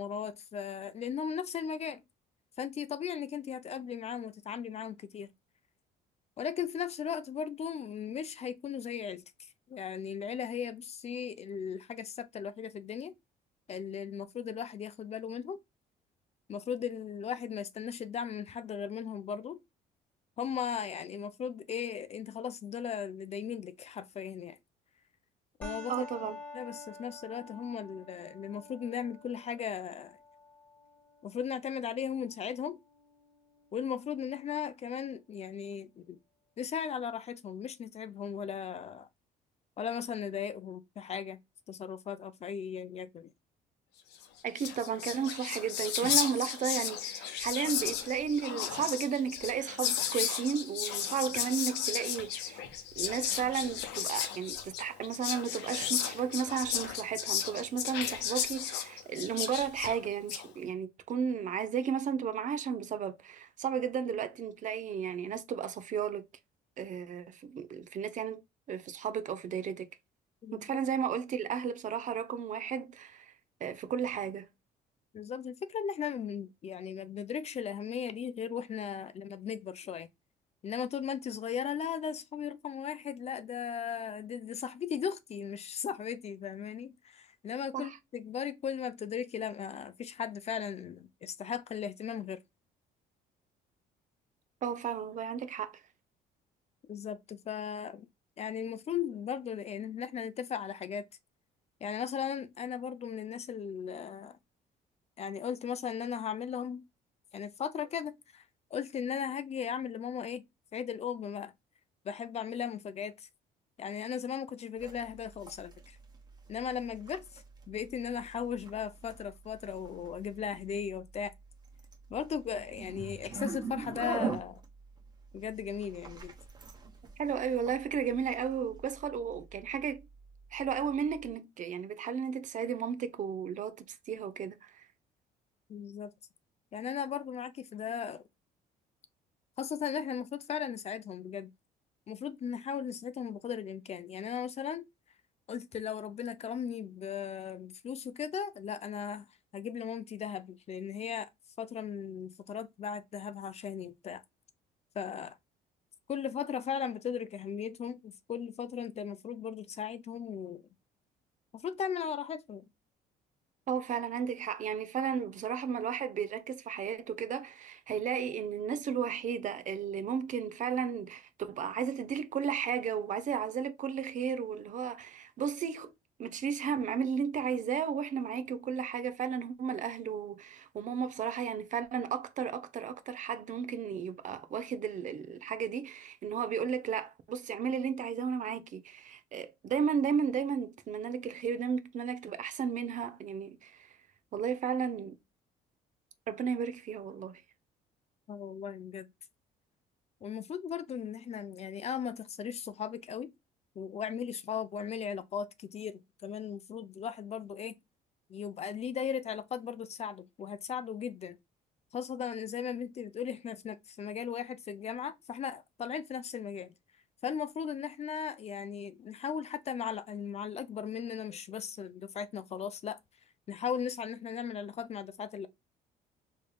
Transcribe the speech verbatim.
دورات ف... لأنهم نفس المجال، فأنتي طبيعي إنك أنتي هتقابلي معاهم وتتعاملي معاهم كتير. ولكن في نفس الوقت برضو مش هيكونوا زي عيلتك. يعني العيلة هي بصي الحاجة الثابتة الوحيدة في الدنيا اللي المفروض الواحد ياخد باله منهم. المفروض الواحد ما يستناش الدعم من حد غير منهم برضو. هما يعني المفروض ايه، انت خلاص دول اللي دايمين لك حرفيا يعني. وما اه بخل طبعا. ده، بس في نفس الوقت هما اللي المفروض نعمل كل حاجة، المفروض نعتمد عليهم ونساعدهم. والمفروض ان احنا كمان يعني نساعد على راحتهم، مش نتعبهم ولا ولا مثلا نضايقهم في حاجة في تصرفات او في اي يعني يكن يعني. اكيد طبعا كلامك صح جدا. كمان لو ملاحظه يعني حاليا بتلاقي ان صعب جدا انك تلاقي صحاب كويسين، وصعب كمان انك تلاقي ناس فعلا تبقى يعني تستحق مثلا ما تبقاش مصاحباكي مثلا عشان مصلحتها، ما تبقاش مثلا مصاحباكي لمجرد حاجه يعني مش يعني تكون عايزاكي مثلا تبقى معاها عشان بسبب. صعب جدا دلوقتي ان تلاقي يعني ناس تبقى صافيالك آه، في في الناس يعني في صحابك او في دايرتك. انت فعلا زي ما قلتي الاهل بصراحه رقم واحد آه، في كل حاجه. بالظبط. الفكرة ان احنا من- يعني ما بندركش الأهمية دي غير واحنا لما بنكبر شوية. انما طول ما انت صغيرة، لا ده صحابي رقم واحد، لا ده دي, دي صاحبتي، دي اختي مش صاحبتي، فاهماني؟ انما كل ما صح. بتكبري كل ما بتدركي لا، ما فيش حد فعلا يستحق الاهتمام غيره. اه فعلا والله عندك حق. بالظبط. ف يعني المفروض برضو يعني ان احنا نتفق على حاجات. يعني مثلا انا برضو من الناس اللي يعني قلت مثلا ان انا هعمل لهم يعني في فترة كده، قلت ان انا هاجي اعمل لماما ايه في عيد الام بقى. بحب اعمل لها مفاجآت. يعني انا زمان ما كنتش بجيب لها هدايا خالص على فكرة. انما لما كبرت بقيت ان انا احوش بقى في فترة في فترة واجيب لها هدية وبتاع. برضه ب- يعني احساس الفرحة ده بجد جميل يعني جدا. حلو قوي والله، فكره جميله قوي. بس خالص يعني حاجه حلوه قوي منك انك يعني بتحاولي ان انت تساعدي مامتك واللي هو تبسطيها وكده. بالظبط. يعني انا برضه معاكي في ده، خاصة ان احنا المفروض فعلا نساعدهم بجد. المفروض نحاول نساعدهم بقدر الامكان. يعني انا مثلا قلت لو ربنا كرمني ب- بفلوس وكده، لا انا هجيب لمامتي دهب، لان هي فتره من الفترات باعت دهبها عشاني وبتاع. فكل فتره فعلا بتدرك اهميتهم، وفي كل فتره انت المفروض برضو تساعدهم، ومفروض تعمل على راحتهم. اه فعلا عندك حق. يعني فعلا بصراحة لما الواحد بيركز في حياته كده هيلاقي ان الناس الوحيدة اللي ممكن فعلا تبقى عايزة تديلك كل حاجة وعايزة يعزلك كل خير، واللي هو بصي خ- ما تشيليش هم، اعملي اللي انت عايزاه واحنا معاكي وكل حاجة، فعلا هما الاهل و... وماما بصراحة. يعني فعلا اكتر اكتر اكتر حد ممكن يبقى واخد ال- الحاجة دي، ان هو بيقولك لا بصي اعملي اللي انت عايزاه وانا معاكي. دايما دايما دايما تتمنى لك الخير، ودايما تتمنى لك تبقى احسن منها يعني. والله فعلا ربنا يبارك فيها والله. اه والله بجد. والمفروض برضو ان احنا يعني اه ما تخسريش صحابك قوي، و- واعملي صحاب واعملي علاقات كتير. كمان المفروض الواحد برضو ايه، يبقى ليه دايرة علاقات برضو تساعده وهتساعده جدا. خاصة ان زي ما بنتي بتقولي احنا في ن- في مجال واحد في الجامعة، فاحنا طالعين في نفس المجال. فالمفروض ان احنا يعني نحاول حتى مع ال- مع الاكبر مننا، مش بس دفعتنا وخلاص، لا نحاول نسعى ان احنا نعمل علاقات مع الدفعات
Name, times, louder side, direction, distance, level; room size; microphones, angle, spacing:
voice 1, 0.0-2.0 2.6-5.3 6.4-13.1 13.7-15.6 16.5-19.6 20.4-24.6 25.6-26.1 26.5-30.2 31.2-32.8 33.7-36.2 36.6-39.1 39.8-41.4 41.7-43.3 70.4-70.7 75.1-80.1 80.6-92.4 96.9-98.1 98.4-101.0 101.8-104.4 105.2-106.8 107.3-108.4 108.7-110.4 110.7-111.5 112.0-113.3 113.8-116.0 116.5-121.3 122.1-124.6 125.3-126.3 135.7-136.1 136.7-138.2 139.6-141.5 142.1-144.8 145.5-149.3 149.5-151.3 151.6-154.2 155.0-155.4 156.1-160.6 161.5-162.6 198.3-199.1 200.2-203.3 203.8-207.8 208.3-211.4 211.9-216.7 217.2-223.0 223.5-225.5, left 8 dB, 40° left, 0.4 m, -37 dB
sound 1, 25.6-34.6, left 2 dB, 10° left, 1.5 m, -51 dB
voice 2, 25.9-26.4 44.4-52.6 53.0-66.3 66.8-69.9 70.5-73.3 73.6-74.5 87.7-88.0 94.6-95.8 127.2-130.0 130.5-134.9 163.7-175.9 176.2-193.9 194.3-195.2 196.3-197.4, right 7 dB, 50° right, 0.6 m, -34 dB
Whispering, 44.2-44.3 44.5-60.5, left 9 dB, 85° left, 0.7 m, -34 dB
sound 2, 114.8-131.3, right 4 dB, 25° right, 1.1 m, -44 dB
3.5 x 3.1 x 2.3 m
cardioid pair, 110°, 17 cm